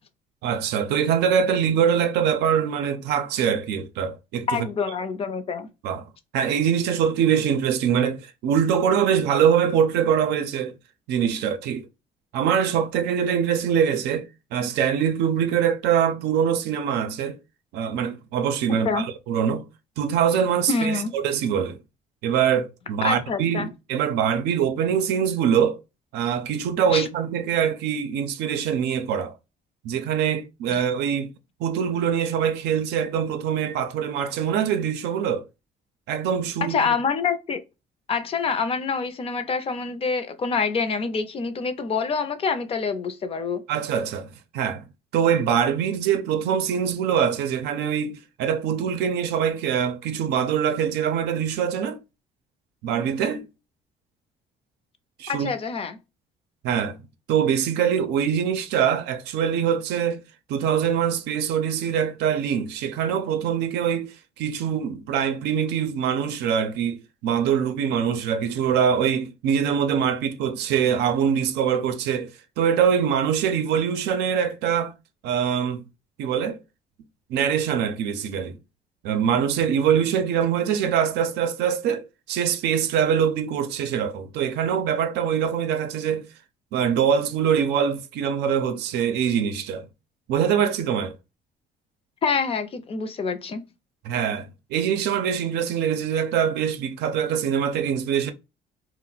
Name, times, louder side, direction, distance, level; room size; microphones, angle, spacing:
voice 1, 0.4-4.7 5.8-6.1 6.3-10.7 11.1-11.9 12.3-17.4 17.7-19.7 20.0-21.8 22.2-25.8 26.1-29.3 29.8-31.3 31.6-35.4 36.1-36.9 43.7-44.9 45.1-52.0 52.8-53.5 55.2-55.5 56.6-56.9 57.3-60.2 60.5-72.3 72.6-74.9 75.2-75.8 76.2-76.6 77.3-78.6 79.0-86.3 86.7-89.9 90.3-91.2 94.0-98.3, right 8 dB, 80° right, 0.5 m, -23 dB
voice 2, 4.5-5.7 18.8-19.1 20.7-21.1 23.0-23.7 26.9-27.1 36.6-37.6 38.1-43.6 55.3-56.0 92.2-93.6, left 5 dB, 35° left, 0.5 m, -26 dB
2.3 x 2.1 x 3.8 m
cardioid pair, 110°, 17 cm